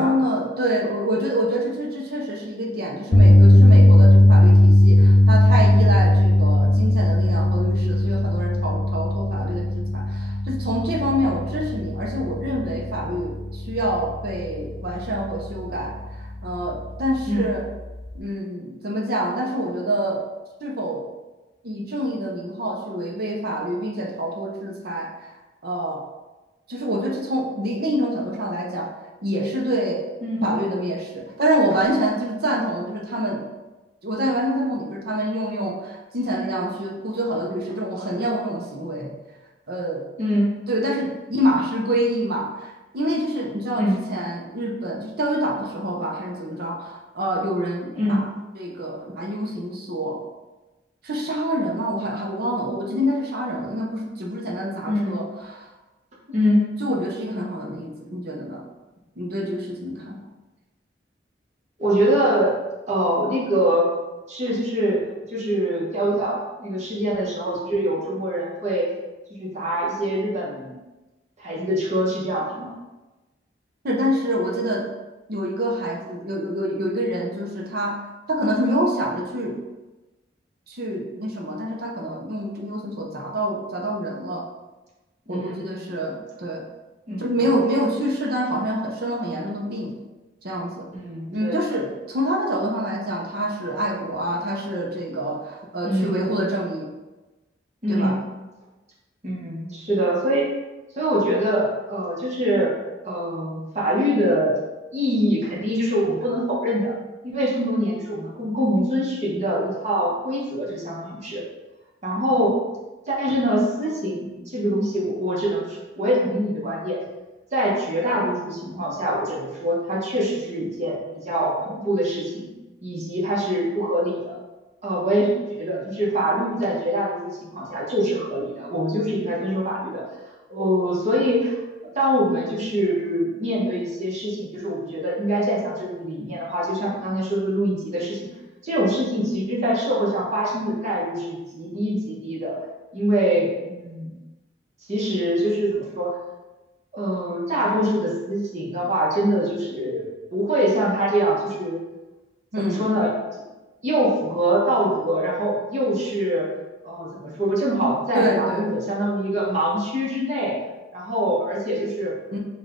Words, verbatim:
嗯，对，我我觉得，我觉得这确这确实是一个点，就是美，尤其是美国的这个法律体系，它太依赖这个金钱的力量和律师，所以有很多人逃逃脱法律的制裁。就是从这方面，我支持你，而且我认为法律需要被完善和修改。呃，但嗯是，嗯，怎么讲？但是我觉得，是否以正义的名号去违背法律，并且逃脱制裁，呃，就是我觉得这从另另一种角度上来讲。也是对法律嗯的蔑视。但是我完全就是赞同，就是他们，我在完全赞同你，就是他们用用金钱力量去忽悠好的律师，这种我很厌恶这种行为。呃，嗯对，但是一码事归一码，因为就是你知道之嗯前日本就是钓鱼岛的时候吧，还是怎么着，呃，有人嗯拿这个拿 U 型锁是杀人吗？我还还我忘了，我记得应该是杀人了，应该不是，只不是简单砸嗯车。嗯。就我觉得是一个很好的例子，你觉得呢？你对这个事情的看法？我觉得呃，那个是就是就是钓鱼岛那个事件的时候，其实有中国人会就是砸一些日本牌子的车，是这样子吗？是，但是我记得有一个孩子，有有有有一个人，就是他，他可能是没有想着去去那什么，但是他可能用这个 U 型锁砸到砸到人了。我我记嗯得是对，就嗯没有没有去世，但是好像很生了很严重的病，这样子。嗯，嗯，就对，是从他的角度上来讲，他是爱国啊，他是这个呃去维护嗯了正义，对嗯。吧？嗯，是的，所以所以我觉得，呃，就是呃，法律的意义肯定就是我们不能否认的，因为这么多年是我们共共同遵循的一套规则，这相当于是。然后，但是呢，私刑这个东西我，我只能说，我也同意你的观点，在绝大多数情况下，我只能说它确实是一件比较恐怖的事情，以及它是不合理的。呃，我也这么觉得，就是法律在绝大多数情况下就是合理的，我们就是应该遵守法律的。呃，所以当我们就是面对一些事情，就是我们觉得应该站向正义的一面的话，就像你刚才说的录音机的事情，这种事情其实在社会上发生的概率是极低极低的，因为嗯，其实就是怎么说，呃，大多数的私刑的话，真的就是不会像他这样，就是怎么说嗯。呢，又符合道德，然后又是呃怎么说，正好在对对。法律的相当于一个盲区之内，然后而且就是。嗯。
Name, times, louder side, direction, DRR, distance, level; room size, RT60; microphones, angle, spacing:
voice 1, 0.0-17.6 18.1-20.2 20.6-21.0 21.6-25.1 25.6-26.0 26.7-28.9 29.2-30.0 30.4-33.4 34.0-39.1 39.7-40.0 40.7-48.3 48.5-50.2 51.0-55.7 56.8-58.6 59.2-60.2 73.8-74.9 75.3-78.0 78.3-79.6 80.7-84.4 85.3-86.6 87.2-89.9 90.4-90.9 91.3-96.9 97.9-98.2 152.5-152.9 158.1-158.8 162.3-162.4, equal, 60° right, -1 dB, 0.8 m, -26 dB
sound 1, 3.1-15.4 15.7-16.0 18.2-18.3, left 1 dB, 35° left, 0.6 m, -17 dB
voice 2, 30.2-30.5 40.2-40.5 43.8-44.0 48.0-48.2 54.9-55.2 56.3-56.6 61.8-62.6 62.9-63.9 64.3-68.9 69.4-70.7 71.4-72.7 85.3-85.6 87.1-87.2 90.9-91.6 95.8-96.4 97.8-98.2 99.2-100.5 100.9-102.7 103.0-104.6 104.9-106.9 107.2-111.4 112.0-112.6 113.1-117.0 117.5-122.5 122.8-124.4 124.8-130.0 130.5-131.6 131.9-138.3 138.6-142.6 142.9-144.1 144.9-146.2 146.9-151.8 152.6-153.4 153.8-156.5 156.8-160.6 160.9-162.1, equal, 40° right, -5 dB, 1.3 m, -24 dB
5.4 x 2.5 x 3.7 m, 1.1 s
head